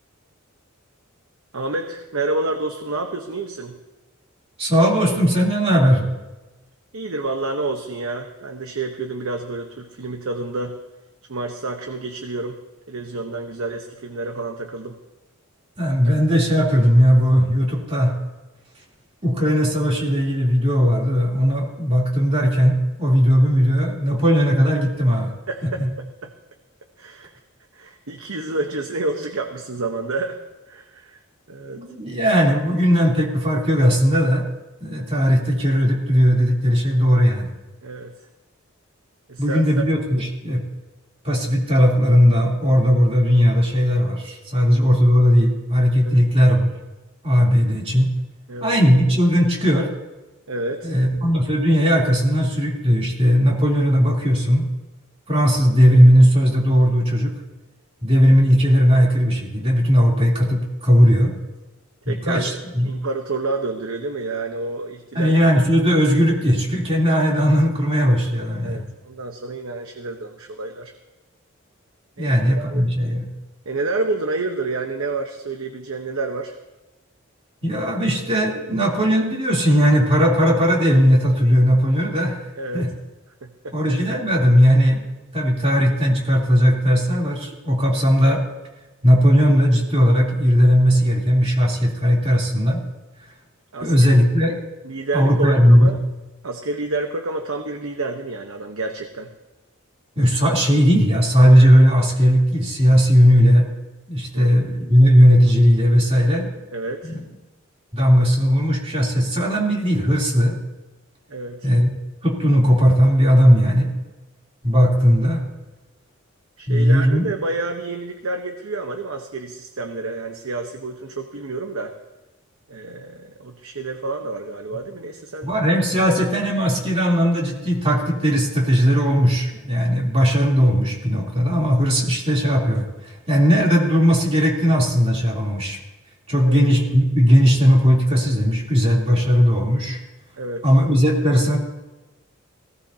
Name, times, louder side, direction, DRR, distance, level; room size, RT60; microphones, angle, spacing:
voice 1, 1.5-3.8 6.9-10.8 11.3-12.6 12.9-15.0 25.5-26.3 27.0-27.3 27.7-30.4 30.7-31.2 31.5-31.8 37.8-38.1 39.3-39.9 46.0-46.2 48.5-48.8 50.5-51.0 62.1-62.4 62.8-65.3 68.6-70.9 72.2-72.8 73.6-76.6 82.6-82.8 83.4-83.7 93.7-93.9 94.8-96.0 96.4-99.3 104.3-104.6 106.7-107.2 111.3-111.7 116.6-121.9 122.7-125.6 136.4-136.7 140.4-140.6, right 2 dB, 85° right, 4 dB, 1.1 m, -29 dB
voice 2, 4.6-6.1 15.8-18.1 19.2-25.3 25.8-25.9 31.7-34.4 34.8-37.5 39.4-40.6 41.2-46.7 47.2-48.1 48.6-49.9 50.8-54.6 55.3-57.3 58.0-61.3 62.0-62.9 65.1-68.8 72.2-73.2 77.6-82.4 82.7-82.9 83.7-85.0 85.3-88.4 89.0-92.8 93.8-94.6 95.1-95.9 100.2-103.7 104.1-106.5 107.1-107.2 107.9-110.5 111.6-111.9 112.2-113.9 114.6-115.4 116.7-117.2 125.4-135.8 136.3-140.0 140.6-141.6, equal, 30° right, -3 dB, 3.2 m, -17 dB
19.0 x 17.0 x 2.8 m, 1.1 s
head